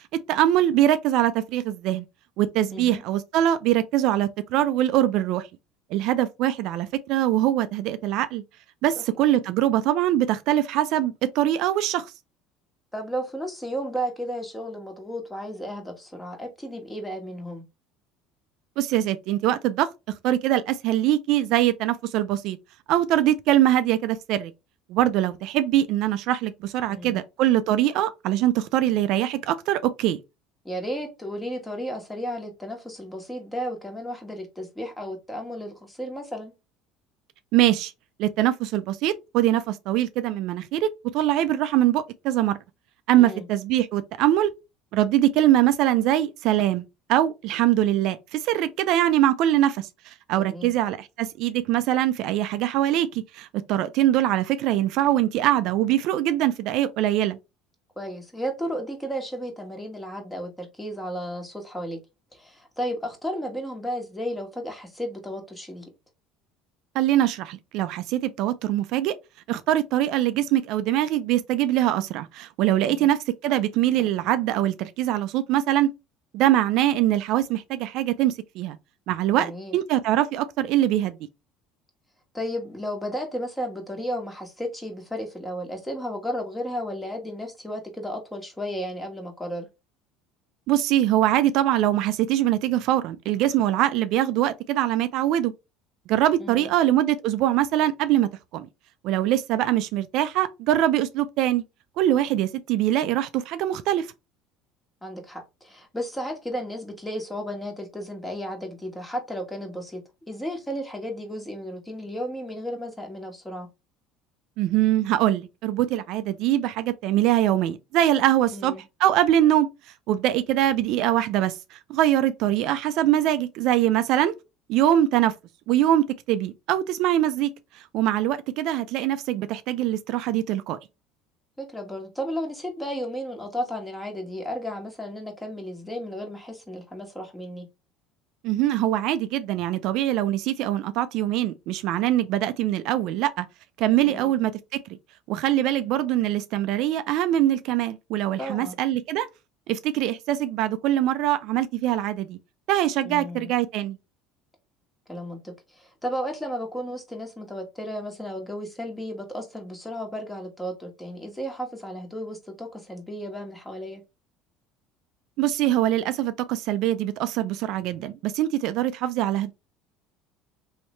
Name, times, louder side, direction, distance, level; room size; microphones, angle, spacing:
voice 1, 0.1-2.1 2.4-5.5 5.9-8.4 8.8-12.1 18.8-19.9 20.2-22.6 22.9-24.5 24.9-30.2 37.5-37.9 38.2-42.6 43.1-44.5 44.9-57.4 66.9-69.1 69.5-75.9 76.3-78.8 79.1-81.2 90.7-95.5 96.1-98.7 99.0-101.6 102.0-104.1 114.6-118.7 119.0-119.7 120.1-124.3 124.7-125.3 125.7-130.8 138.4-143.5 143.8-145.0 145.3-149.3 149.7-152.4 152.7-154.0 165.4-169.5, right 13 dB, 65° right, 0.3 m, -23 dB
voice 2, 2.7-3.0 12.9-17.6 26.9-27.2 30.6-36.5 43.1-43.5 50.3-50.7 58.0-62.0 62.3-65.9 72.8-73.1 79.3-79.8 82.3-89.7 96.4-96.7 105.0-110.0 110.3-113.7 118.5-118.8 131.6-137.6 144.0-144.3 148.4-148.8 153.0-153.5 155.1-164.0, equal, 10° left, 1.3 m, -33 dB
3.1 x 3.1 x 3.1 m
supercardioid pair, 100°, 0 cm